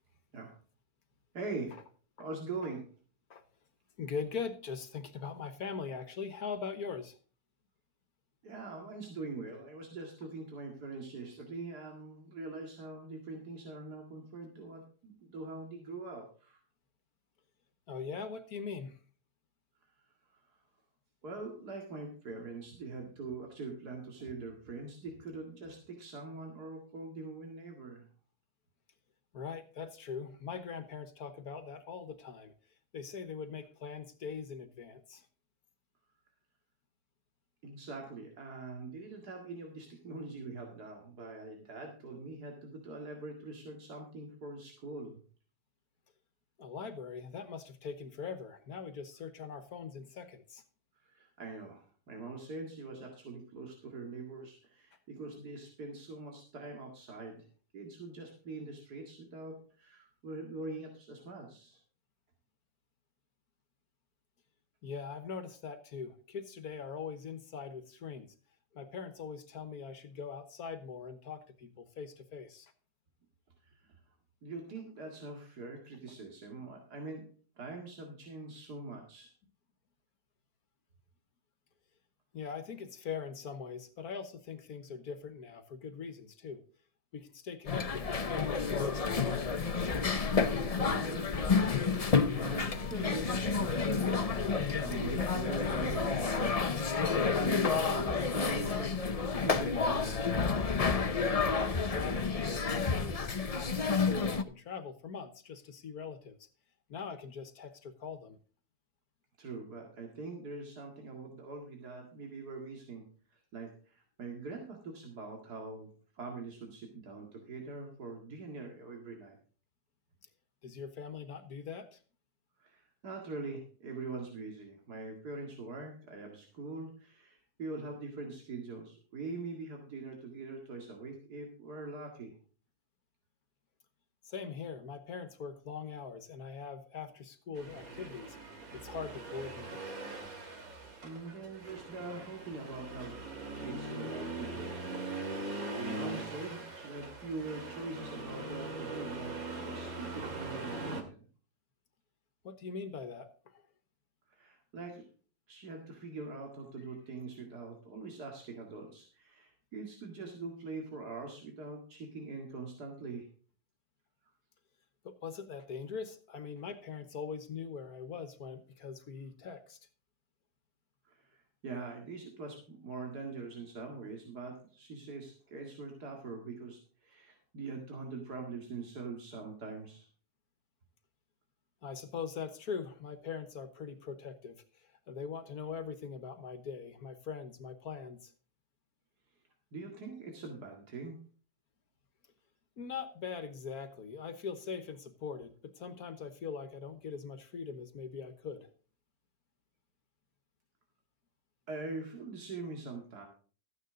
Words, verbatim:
Yeah. Hey, how's it going? Good, good. Just thinking about my family, actually. How about yours? Yeah, mine's doing well. I was just talking to my parents yesterday and realized how different things are now compared to what to how they grew up. Oh, yeah? What do you mean? Well, like my parents, they had to actually plan to see their friends. They couldn't just take someone or call them whenever. Right, that's true. My grandparents talk about that all the time. They say they would make plans days in advance. Exactly, and they didn't have any of this technology we have now. My dad told me he had to go to a library to research something for school. A library? That must have taken forever. Now we just search on our phones in seconds. I know. My mom said she was actually close to her neighbors because they spent so much time outside. Kids would just play in the streets without wor- worrying us as much. Yeah, I've noticed that too. Kids today are always inside with screens. My parents always tell me I should go outside more and talk to people face to face. Do you think that's a fair criticism? I mean, times have changed so much. Yeah, I think it's fair in some ways, but I also think things are different now for good reasons too. We can stay connected with family more easily. I could travel for months just to see relatives. Now I can just text or call them. True, but I think there's something about the old way that maybe we're missing. Like, my grandpa talks about how families would sit down together for dinner every night. Does your family not do that? Not really, everyone's busy. My parents work, I have school, we all have different schedules. We maybe have dinner together twice a week if we're lucky. Same here. My parents work long hours and I have after school activities. It's hard to coordinate. And then there's the whole thing about how kids grow up today. My mom said she had fewer choices about what to do now because kids are more limited. What do you mean by that? Like, she had to figure out how to do things without always asking adults. Kids could just go play for hours without checking in constantly. But wasn't that dangerous? I mean, my parents always knew where I was when because we text. Yeah, at least it was more dangerous in some ways, but she says kids were tougher because they had to handle problems themselves sometimes. I suppose that's true. My parents are pretty protective. They want to know everything about my day, my friends, my plans. Do you think it's a bad thing? Not bad exactly. I feel safe and supported, but sometimes I feel like I don't get as much freedom as maybe I could. I feel the same way sometimes.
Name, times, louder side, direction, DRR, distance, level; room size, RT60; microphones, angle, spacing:
voice 1, 1.3-1.9 2.2-2.9 8.4-16.6 21.2-28.1 37.6-45.2 51.0-57.5 57.7-61.8 73.6-73.9 74.4-77.3 77.6-79.3 90.4-100.2 109.4-113.0 113.3-115.9 116.1-119.3 122.6-132.4 140.3-140.5 141.0-143.2 143.5-145.0 145.3-151.3 154.3-155.1 155.5-163.3 171.1-180.1 189.7-191.2 201.7-203.3, right 3 dB, 80° right, 1 dB, 2.6 m, -43 dB
voice 2, 4.0-7.2 17.9-19.0 29.3-32.5 32.9-35.2 46.6-50.6 64.8-68.3 68.7-72.7 82.3-86.6 87.1-89.6 101.8-106.4 106.9-108.4 120.6-122.0 134.2-140.0 152.4-153.6 165.0-169.8 181.8-184.6 185.1-188.3 192.8-198.7, left 6 dB, 70° left, 10 dB, 1.7 m, -42 dB
sound 1, 87.7-104.4, left 5 dB, 40° left, 0.5 m, -30 dB
Accelerating revving vroom, 137.6-151.0, right 2 dB, 60° right, 2.5 m, -41 dB
14.0 x 9.5 x 3.8 m, 0.38 s
omnidirectional pair, 1.7 m